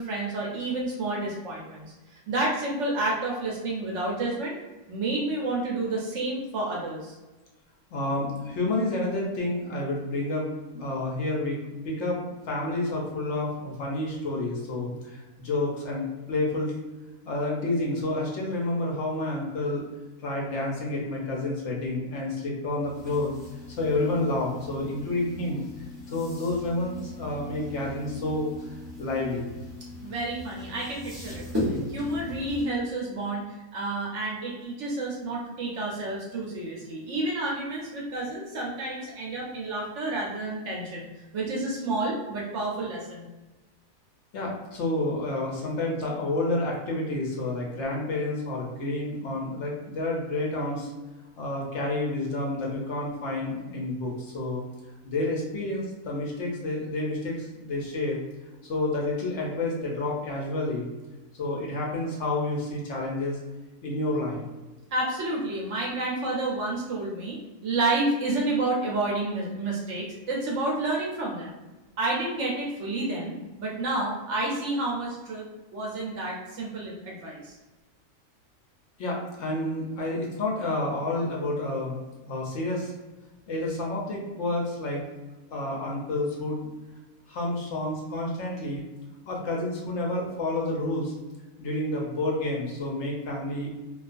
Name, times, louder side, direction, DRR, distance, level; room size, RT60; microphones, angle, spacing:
voice 1, 0.0-4.5 4.9-7.2 30.0-33.4 33.7-41.1 41.3-43.3 64.9-71.5 72.0-75.4 75.7-77.6, right 2 dB, 65° right, -3 dB, 0.8 m, -30 dB
voice 2, 7.9-10.5 10.7-11.6 11.8-12.2 12.5-16.7 17.2-19.9 20.2-23.3 23.7-25.6 26.1-29.5 44.3-50.9 51.4-54.6 55.0-58.2 58.6-60.9 61.4-63.4 63.8-64.4 79.0-81.9 82.3-82.9 83.5-85.0 85.5-86.6 87.3-88.8 89.3-91.1 91.6-93.7, left 2 dB, 65° left, -2 dB, 0.7 m, -29 dB
sound 1, 22.8-32.6, left 1 dB, 20° right, 0.5 m, -38 dB
2.4 x 2.3 x 2.4 m, 1.1 s
omnidirectional pair, 1.6 m